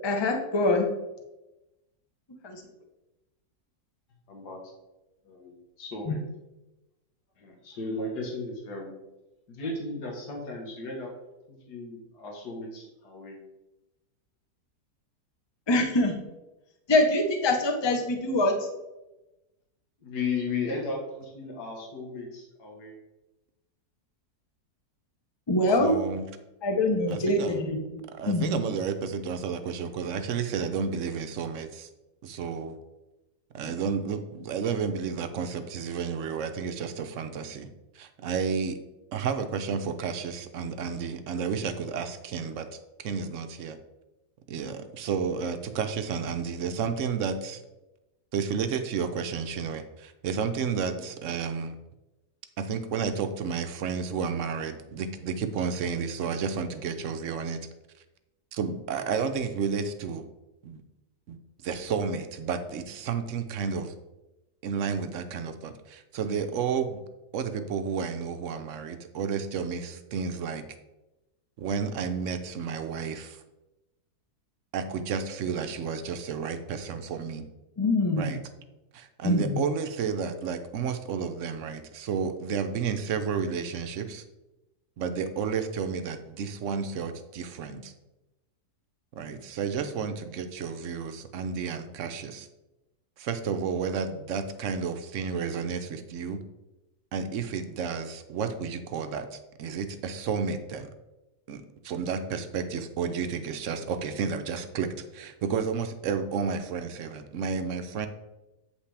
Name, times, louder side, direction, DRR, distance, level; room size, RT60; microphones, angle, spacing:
voice 1, 0.0-0.9 2.4-2.6 6.1-6.2 15.7-16.2 16.9-18.5 25.5-26.0 26.6-27.8 28.3-28.6 77.8-78.3 79.2-79.5, left 2 dB, 25° left, 3 dB, 0.6 m, -24 dB
voice 2, 4.3-4.6 5.3-6.2 7.4-8.9 9.5-11.1 11.5-13.4 20.0-22.9, left 3 dB, 90° left, -1 dB, 1.9 m, -35 dB
voice 3, 25.5-26.3 27.1-27.6 28.2-31.9 32.2-32.8 33.5-37.7 37.9-38.8 39.1-42.7 43.0-43.8 44.5-47.6 48.3-51.8 52.6-57.7 58.5-60.3 60.6-60.8 61.3-61.4 61.6-63.9 64.6-67.0 67.3-70.7 71.6-73.4 74.7-77.5 78.2-78.4 78.9-84.2 85.0-87.9 89.2-92.5 93.2-96.4 97.1-100.9 101.5-108.1, right 6 dB, 65° right, 9 dB, 0.8 m, -31 dB
8.3 x 5.6 x 3.3 m, 1.0 s
omnidirectional pair, 1.7 m